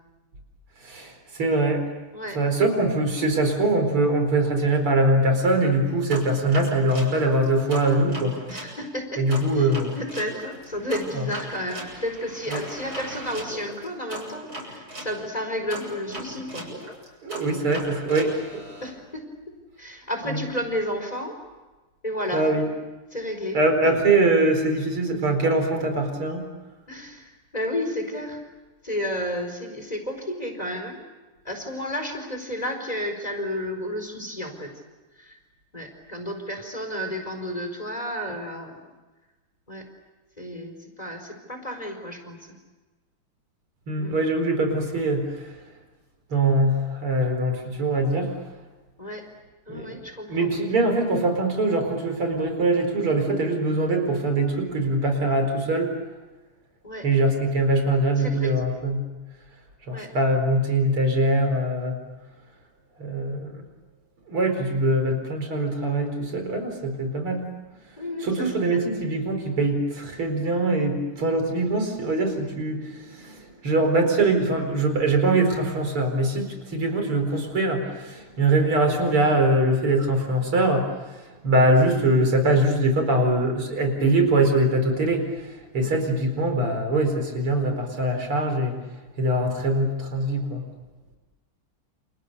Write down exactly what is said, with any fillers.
C'est vrai. Ouais. Enfin, sauf qu'on peut, si ça se trouve, on peut, on peut être attiré par la même personne et du coup, cette personne-là, ça ne dérange pas d'avoir deux fois nous, quoi. Et du coup. Euh, Peut-être, ça doit être bizarre ouais. quand même. Peut-être que si, si la personne a aussi un clone en même temps, ça, ça règle un peu le souci, quoi. Oui, c'est vrai, ça se oui. Après, tu clones les enfants, et voilà, ah, oui. c'est réglé. Après, euh, c'est difficile, enfin, quel enfant t'appartient? Ben oui, c'est clair. C'est euh, compliqué quand même. À ce moment-là, je trouve que c'est là qu'il y a le, le, le souci, en fait. Ouais. Quand d'autres personnes euh, dépendent de toi, euh, ouais, c'est pas, pas pareil, quoi, je pense. Mmh, ouais, j'avoue que j'ai pas pensé euh, dans, euh, dans le futur, on va dire. Ouais. Ouais, je comprends. Mais puis même en fait pour faire plein de trucs, genre quand tu veux faire du bricolage et tout, genre des fois t'as juste besoin d'aide pour faire des trucs que tu peux pas faire à tout seul. Ouais. Et genre c'est quand même vachement agréable de vivre un peu. Genre ouais. je sais pas, monter une étagère. Euh, euh, ouais, et puis tu peux mettre plein de charges de travail tout seul. Ouais, ça peut être pas mal. Oui, surtout sur des métiers typiquement qui payent très bien et enfin genre typiquement on va dire si tu genre bâtir, enfin j'ai pas envie d'être influenceur, mais si tu, typiquement tu veux construire une rémunération via euh, le fait d'être influenceur, bah juste euh, ça passe juste des fois par euh, être payé pour aller sur des plateaux télé. Et ça typiquement, bah ouais, ça se fait bien de répartir la charge et, et d'avoir un très bon train de vie, quoi.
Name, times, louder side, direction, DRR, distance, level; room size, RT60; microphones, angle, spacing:
voice 1, 0.8-1.9 2.4-8.4 9.2-9.9 12.5-12.6 17.2-18.6 20.3-20.4 22.3-22.6 23.5-26.4 43.9-45.3 46.3-48.3 49.7-49.9 50.3-55.9 57.0-59.0 59.9-62.0 63.0-63.6 64.3-67.5 68.2-80.9 81.4-85.3 85.7-88.8 89.2-90.6, right 2 dB, 75° right, 5 dB, 5.5 m, -22 dB
sound 1, 6.1-8.7 9.3-15.1 15.7-18.9, right 1 dB, 40° right, 8.2 m, -38 dB
voice 2, 8.5-9.2 9.5-16.7 18.8-21.3 22.0-22.5 23.1-23.6 26.9-28.4 28.8-31.0 31.4-34.7 35.2-35.4 35.7-38.8 39.7-39.9 40.4-42.6 44.0-44.3 49.0-49.2 49.7-50.5 56.8-57.1 58.2-58.5 59.9-60.1 68.0-68.8 85.8-86.0, equal, 15° left, 5 dB, 4.8 m, -32 dB
30.0 x 28.5 x 6.9 m, 1.2 s
omnidirectional pair, 2.4 m